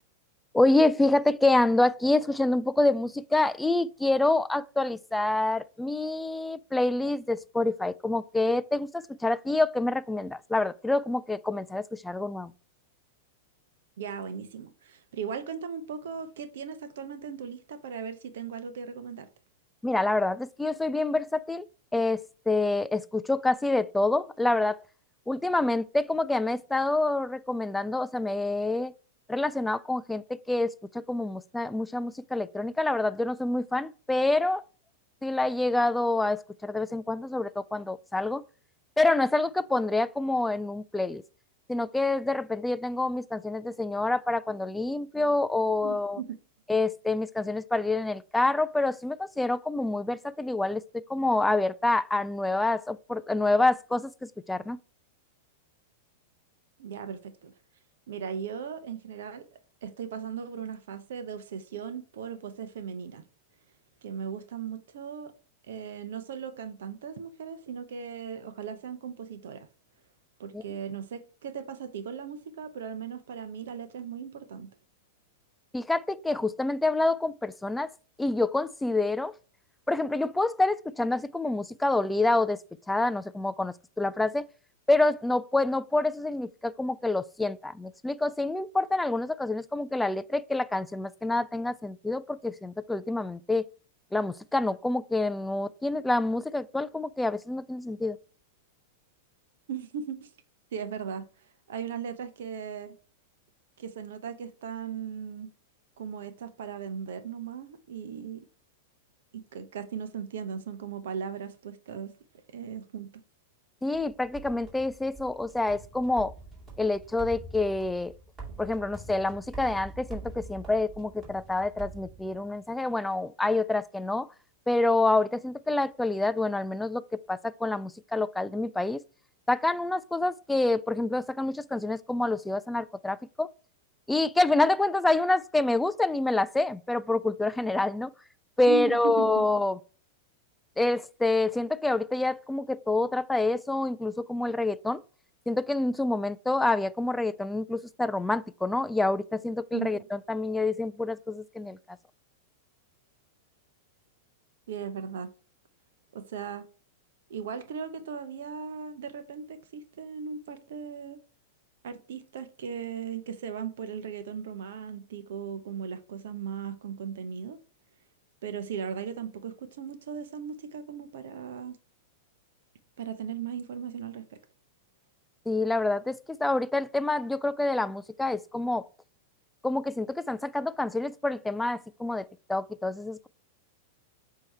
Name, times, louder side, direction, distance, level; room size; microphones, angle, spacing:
voice 1, 0.5-12.5 19.8-21.7 21.9-24.8 25.3-28.9 29.3-34.6 35.2-38.4 39.0-41.2 41.7-46.2 46.7-54.8 70.5-70.6 75.7-77.9 78.2-79.3 79.9-82.6 82.9-84.5 84.9-93.7 94.1-98.2 113.8-116.3 116.8-118.1 118.6-124.3 124.7-129.0 129.5-133.5 134.1-138.1 138.6-139.8 140.8-145.0 145.5-151.8 175.5-178.9 179.6-183.3, left 2 dB, 5° left, 0.3 m, -27 dB
voice 2, 14.0-19.3 45.8-46.4 56.8-57.5 58.1-63.2 64.0-65.3 65.7-69.7 70.4-74.7 99.7-100.3 100.7-101.3 101.7-103.0 103.8-105.5 106.0-108.4 109.3-112.1 112.5-113.1 138.7-139.4 149.7-150.1 154.7-155.3 156.1-156.7 157.3-161.2 161.8-167.6 168.4-171.8 173.0-174.3, right 7 dB, 70° right, 0.7 m, -37 dB
sound 1, 113.9-122.7, right 3 dB, 20° right, 2.5 m, -45 dB
7.6 x 2.8 x 4.4 m
hypercardioid pair, 100°, 0 cm